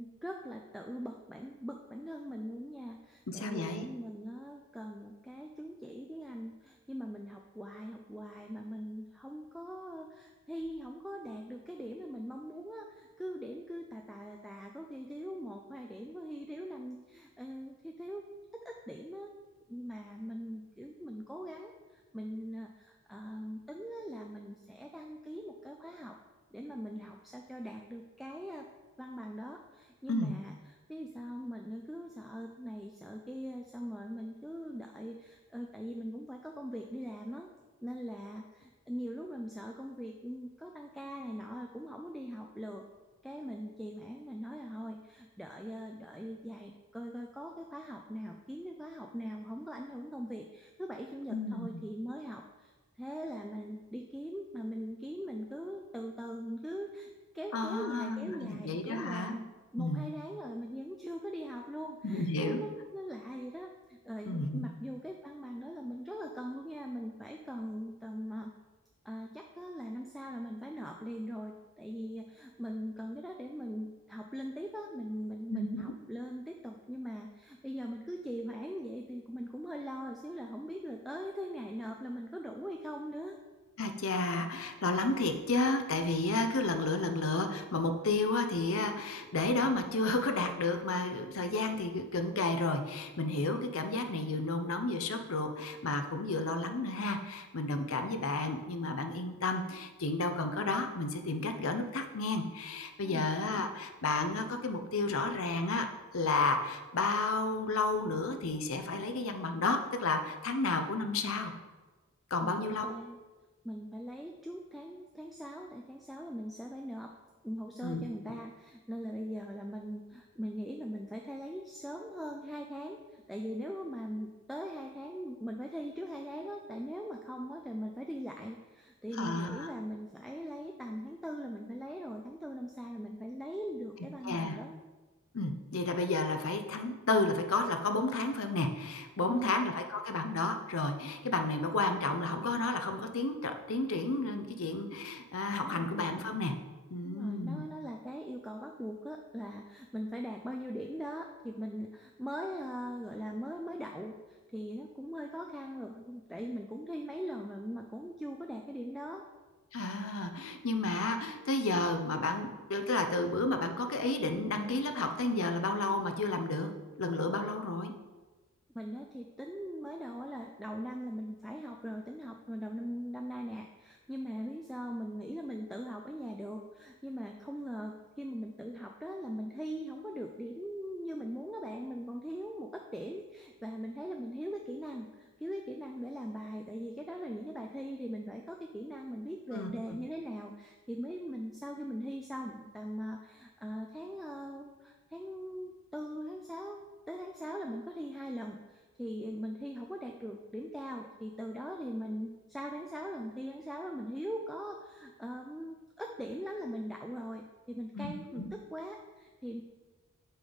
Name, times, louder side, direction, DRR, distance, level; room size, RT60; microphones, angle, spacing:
voice 1, 0.0-18.3 18.6-19.4 19.7-26.2 26.5-28.6 29.0-30.5 30.9-37.5 37.8-42.8 43.2-57.1 57.3-59.5 59.7-68.5 69.0-83.4 103.0-103.3 112.4-113.2 113.6-117.1 117.4-134.8 139.3-139.6 145.6-145.9 147.0-159.2 168.7-209.6, equal, ahead, 1 dB, 0.3 m, -41 dB
voice 2, 3.3-3.9 30.1-30.3 51.3-51.8 57.5-59.3 59.8-60.1 62.0-62.6 64.3-64.7 75.5-75.8 83.8-105.9 106.1-111.5 112.3-113.0 117.8-118.4 129.2-129.7 134.2-134.6 135.3-146.5 146.9-147.6 159.7-166.7 167.0-167.9 189.5-189.7 207.9-208.5, left 3 dB, 70° left, 7 dB, 0.7 m, -32 dB
8.1 x 5.2 x 4.0 m, 1.2 s
head